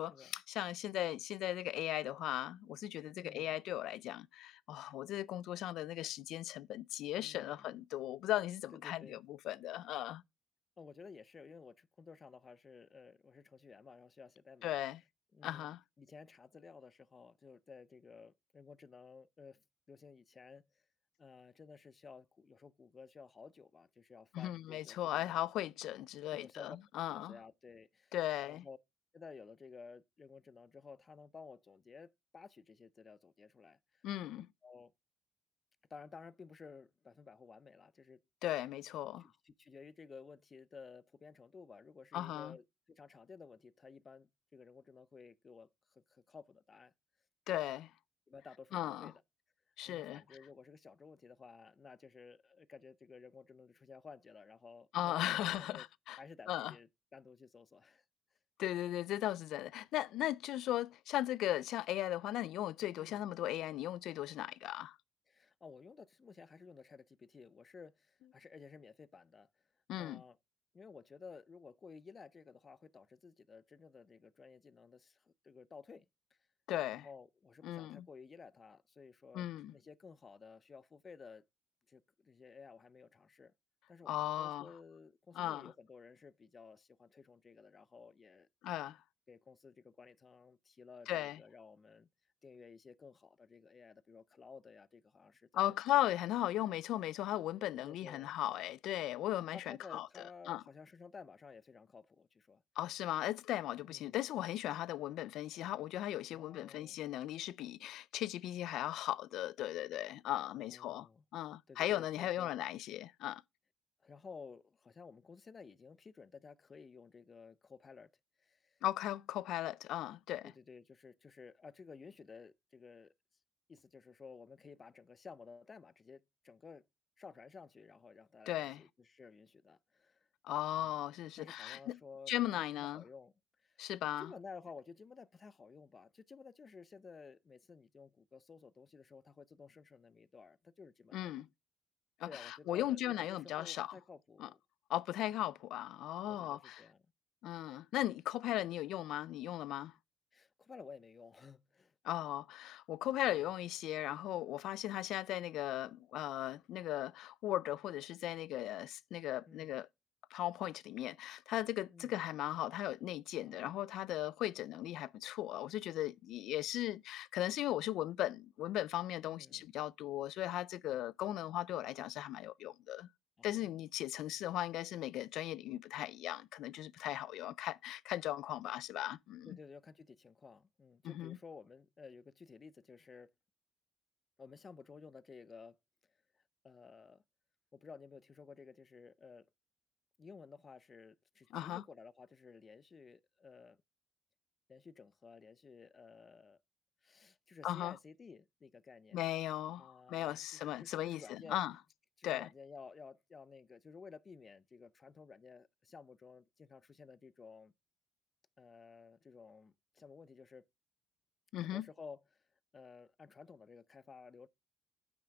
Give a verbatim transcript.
像现在现在这个 A I 的话，我是觉得这个 A I 对我来讲，哦，我这个工作上的那个时间成本节省了很多。我不知道你是怎么看这个部分的？嗯。嗯，我觉得也是，因为我工作上的话是呃，我是程序员嘛，然后需要写代码。对，啊嗯，哈，以前查资料的时候，就是在这个人工智能呃流行以前，呃，真的是需要谷有时候谷歌需要好久吧，就是要嗯，翻这没错，哎，个这个还要会诊之类的，稿子嗯，呀，对。然对，后现在有了这个人工智能之后，它能帮我总结、扒取这些资料，总结出来。嗯，哦，当然当然并不是百分百会完美了，就是对，没错，取取取决于这个问题的普遍程度吧。如果是一个啊哈。非常常见的问题，它一般这个人工智能会给我很很靠谱的答案，对，一般大多数都是对嗯，的。然后是，反之，如果是个小众问题的话，那就是呃感觉这个人工智能就出现幻觉了，然后那啊，就就还是得自嗯。己单独去搜索。对对对，这倒是真的。那那就是说，像这个像 A I 的话，那你用的最多像嗯。那么多 A I，你用的最多是哪一个啊？啊，我用的是目前还是用的 ChatGPT，我是还是而且是免费版的。嗯，呃，因为我觉得如果过于依赖这个的话，会导致自己的真正的这个专业技能的这个倒退。然对，后我是不想太嗯，过于依赖它，所以说那嗯，些更好的需要付费的这个这些 A I 我还没有尝试。但是我们公哦，司公司内有嗯，很多人是比较喜欢推崇这个的，然后也嗯，给公司这个管理层提了这对。个让我们订阅一些更好的这个 A I 的，比如说 Cloud 呀，这个好像是哦在，Cloud 也很好用，没错没错，它的文本能力很对对对。好哎，对，我有蛮喜欢 它它在 Cloud 的，嗯。它好像生成代码上也非常靠谱，据说。哦，是吗？哎，这代码我就不清楚，但嗯。是我很喜欢它的文本分析，它我觉得它有一些文本分哦。析的能力是比 ChatGPT 还要好的，对对对，嗯，没错，哦，嗯。对对对，还有呢，你还有用了这个哪一些？嗯，然后好像我们公司现在已经批准大家可以用这个 Copilot。哦，Co Copilot，嗯，对，对对对，就是就是啊，这个允许的这个意思就是说，我们可以把整个项目的代码直接整个上传上去，然后让它来对，写，这是允许的。嗯，哦，是是，但是好像那 说不是 Gemini 太好呢？用。是吧？金本带的话，我觉得金本带不太好用吧，就金本带就是现在每次你用谷歌搜索东西的时候，它会自动生成那么一段儿，它就是金本带。嗯。啊，对啊，我觉我用 得用 Gemini 用的比较的时候不太少，嗯，靠谱。哦，不太靠谱啊，我觉得哦，是这样。嗯，那你 Copilot 你有用吗？你用了吗？Copilot 我也没用。哦，我 Copilot 有用一些，然后我发现它现在在那个呃那个 Word 或者是在那个那个那嗯个 PowerPoint 里面，它的这个这个嗯。还蛮好，它有内建的，然后它的会诊能力还不错啊，我是觉得也也是可能是因为我是文本文本方面的东西是比嗯。较多，所以它这个功能的话对我来讲是还蛮有用的。但是哦。你写程式的话，应该是每个专业领域不太一样，可能就是不太好用，要看看状况吧，是吧？嗯对对对，要看具体情况。嗯，就比如嗯哼，说我们呃有个具体例子，就是我们项目中用的这个，呃，我不知道你有没有听说过这个，就是呃，英文的话是直直译啊哈，过来的话，就是连续呃连续整合，连续呃就是 啊哈。C I C D 那个概念。没有，没有，呃，就是什么就是就是什么意思？软件嗯，对，就是软件要要要那个，就是为了避免这个传统软件项目中经常出现的这种，呃，这种项目问题，就是很多时嗯哼，候，呃，按传统的这个开发流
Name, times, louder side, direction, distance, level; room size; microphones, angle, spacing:
voice 1, 0.0-10.2 14.6-15.0 15.4-15.8 24.3-27.4 28.1-28.6 34.0-34.5 38.4-39.3 42.1-42.6 47.5-47.9 48.7-49.1 49.8-50.2 54.9-56.2 56.5-56.7 58.6-65.0 69.9-70.2 76.7-77.1 77.6-78.1 79.3-79.7 84.1-84.7 85.4-85.7 88.6-89.0 91.1-91.4 95.5-100.1 100.5-100.6 102.8-113.4 118.8-120.5 128.5-128.8 130.4-132.0 132.3-133.0 133.8-134.3 141.1-141.5 142.2-143.9 144.4-144.5 144.9-146.8 147.4-149.9 152.0-159.9 160.3-173.1 173.4-179.6 181.0-181.4 191.5-191.8 197.6-198.0 199.1-201.7 202.2-202.5 211.5-211.9, left 14 dB, 85° left, 0.3 m, -37 dB
voice 2, 3.1-3.6 7.2-7.7 8.8-9.2 10.8-14.8 15.3-15.7 16.0-19.6 19.9-20.7 21.2-25.4 26.3-26.8 27.1-28.1 28.4-28.8 29.1-34.1 34.6-34.9 35.9-38.2 39.2-46.9 48.3-49.2 49.8-55.9 56.1-58.0 63.0-63.2 65.3-69.5 70.0-70.4 70.7-76.1 76.9-81.4 81.9-83.5 83.9-88.5 89.3-92.1 92.4-95.8 97.7-98.3 99.5-102.6 103.8-104.2 106.3-107.0 110.5-111.2 111.7-112.6 114.0-118.1 118.4-118.8 120.4-123.1 123.7-126.8 127.2-130.3 131.4-133.3 133.6-133.8 134.2-141.3 142.2-144.6 146.3-147.0 150.3-151.9 159.5-159.8 161.9-162.2 163.4-163.8 169.3-169.7 173.4-173.8 179.5-183.3 184.4-185.8 186.3-187.2 187.7-189.5 190.2-193.8 194.7-196.6 197.0-199.2 199.8-201.6 202.2-207.7 208.6-210.7 211.6-212.4 212.7-214.5, left 5 dB, 40° left, 0.6 m, -55 dB
8.6 x 6.0 x 3.4 m
cardioid pair, 90°, 0 cm